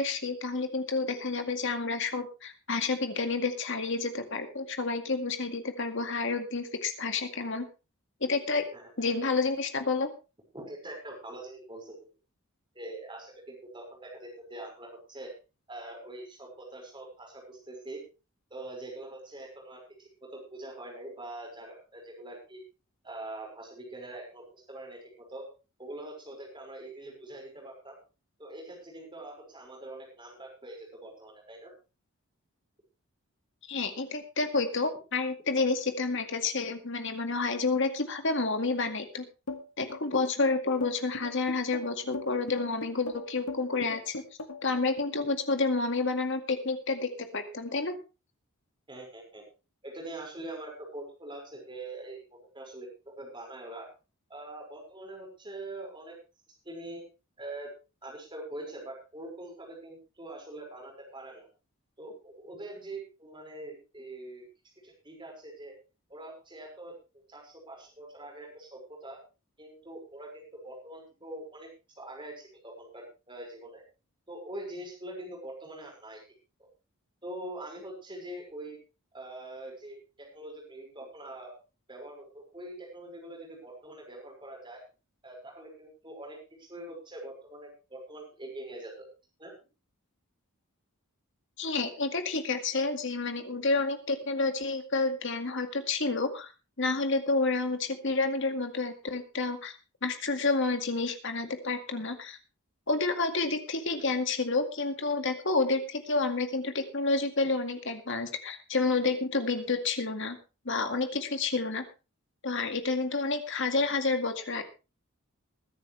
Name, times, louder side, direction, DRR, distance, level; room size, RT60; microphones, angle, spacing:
voice 1, 0.0-7.7 8.2-8.6 9.0-10.1 33.7-39.2 39.8-44.1 44.6-48.0 91.6-96.5 96.8-99.8 100.0-102.4 102.9-110.4 110.7-111.8 112.4-114.6, left 3 dB, 55° left, 6 dB, 2.1 m, -29 dB
voice 2, 8.7-9.4 10.5-12.1 12.7-15.3 15.7-18.0 18.5-22.6 23.0-25.5 25.8-28.0 28.4-31.7 48.9-49.4 49.8-53.9 54.3-56.2 56.6-57.0 57.4-57.7 58.0-61.5 62.0-64.5 64.8-65.7 66.1-66.9 67.3-69.2 69.6-71.7 72.0-73.8 74.3-76.2 77.2-78.8 79.1-81.5 81.9-84.8 85.2-89.0 89.4-89.5, right 1 dB, 20° right, 0 dB, 5.7 m, -43 dB
sound 1, 39.5-44.7, left 3 dB, 85° left, 2.0 m, -39 dB
21.5 x 9.9 x 3.4 m, 0.31 s
head